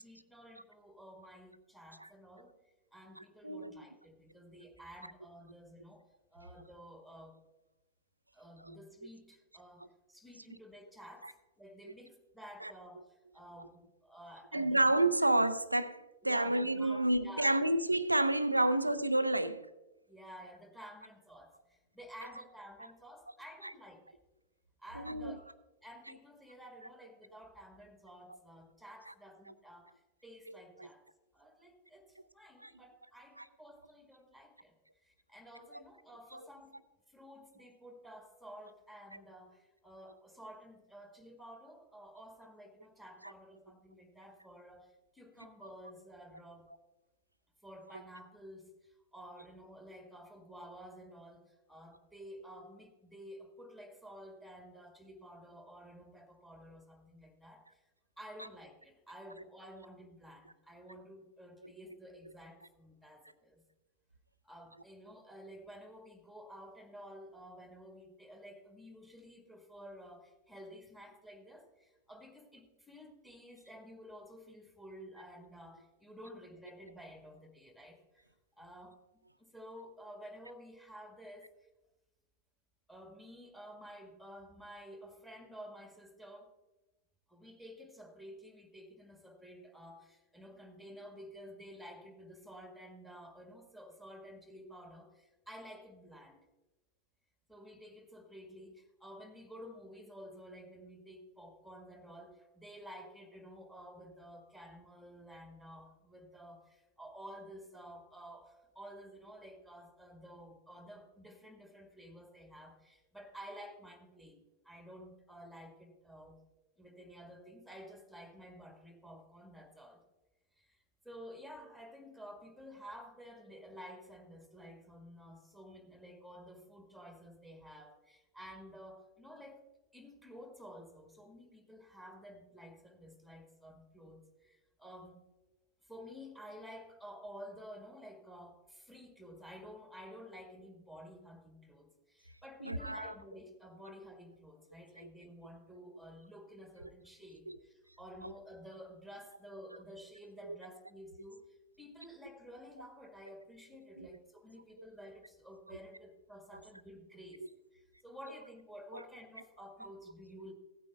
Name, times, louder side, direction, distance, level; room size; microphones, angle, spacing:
voice 1, 0.0-2.5 2.9-6.0 6.3-7.4 8.3-13.0 13.3-14.8 16.2-17.6 18.6-19.0 20.1-21.6 21.9-24.2 24.8-25.5 25.8-31.0 31.3-32.0 32.3-34.7 35.1-36.7 37.1-46.7 47.6-57.6 58.2-63.6 64.4-78.0 78.6-79.0 79.4-81.5 82.9-86.5 87.3-96.4 97.5-116.4 116.8-120.0 120.6-120.7 121.0-129.6 129.9-135.2 135.9-151.4 151.8-157.4 157.7-160.5, equal, 5° left, 1.8 m, -52 dB
voice 2, 14.5-19.7 23.6-23.7 25.0-25.4 30.5-30.6 32.6-32.7 36.3-36.4 142.6-143.1 146.8-146.9 147.5-147.6 148.2-148.3 154.0-154.1 154.8-154.9, right 1 dB, 85° right, 0.4 m, -30 dB
16.5 x 9.0 x 2.4 m
figure-of-eight pair, 90°, 0 cm